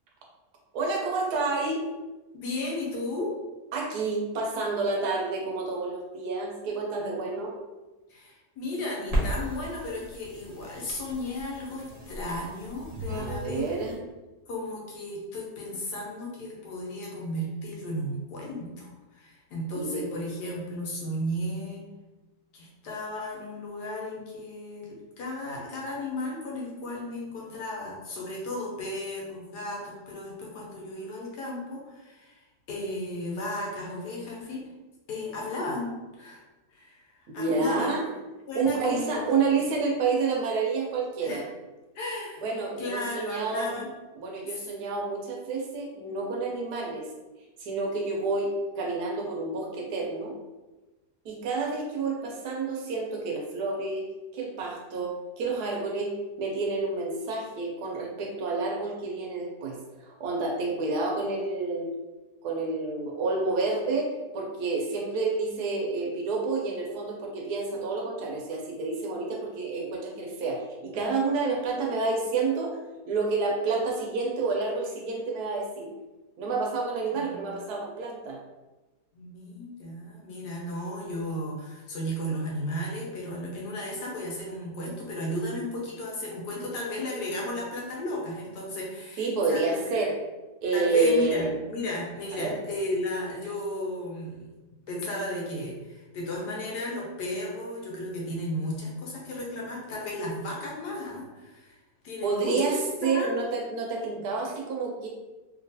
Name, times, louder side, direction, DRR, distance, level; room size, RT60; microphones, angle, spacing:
voice 1, 0.7-1.8 3.7-7.5 13.1-14.0 19.7-20.0 37.4-38.0 38.6-41.4 42.4-43.8 44.2-47.1 47.6-50.3 51.2-54.1 54.3-56.1 56.4-61.9 62.4-72.8 73.1-75.9 76.4-78.4 89.2-90.2 90.6-91.5 92.3-92.6 102.2-105.1, right 3 dB, 80° right, 0 dB, 1.2 m, -29 dB
voice 2, 2.3-3.3 7.0-7.2 8.1-13.7 14.5-21.8 22.5-34.6 35.1-36.4 36.7-38.0 38.5-39.2 41.2-41.4 41.9-42.4 42.8-43.9 77.1-77.3 79.1-89.9 90.7-101.8 102.0-102.7 103.0-103.3 104.1-104.2, left 1 dB, 90° left, -3 dB, 1.4 m, -34 dB
sound 1, 9.1-14.0, equal, 30° right, 0.9 m, -35 dB
3.0 x 2.8 x 2.7 m, 1.1 s
omnidirectional pair, 1.7 m